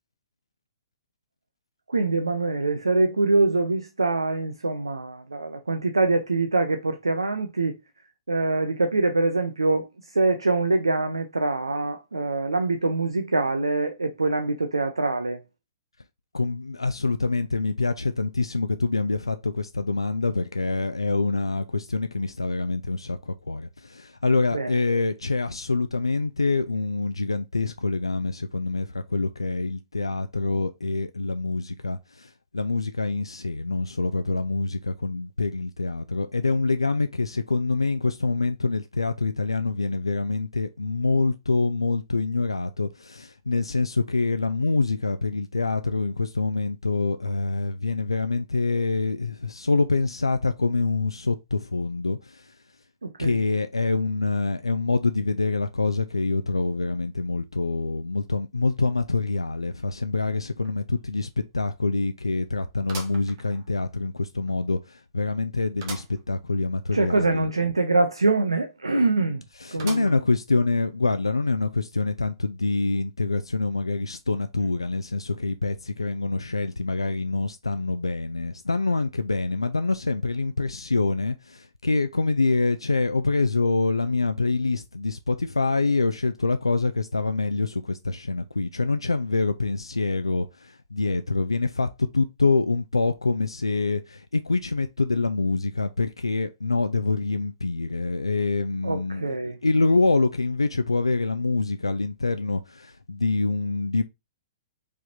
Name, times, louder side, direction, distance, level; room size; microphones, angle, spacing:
voice 1, 1.9-7.7 8.3-9.9 10.1-15.4 24.5-24.7 53.0-53.4 66.9-69.4 69.7-70.1 98.8-99.6, right 3 dB, 85° right, 0.6 m, -24 dB
voice 2, 16.3-52.5 53.2-67.5 69.5-91.9 92.1-104.0, left 3 dB, 90° left, 0.4 m, -26 dB
sound 1, 60.6-60.7 61.2-61.3 62.9-64.0 64.5-64.6 65.8-66.2 66.6-66.7 66.9-67.0 69.8-70.4 71.0-71.1 72.1-72.2, right 4 dB, 50° right, 1.4 m, -41 dB
4.8 x 3.5 x 2.7 m
figure-of-eight pair, 115°, 3 cm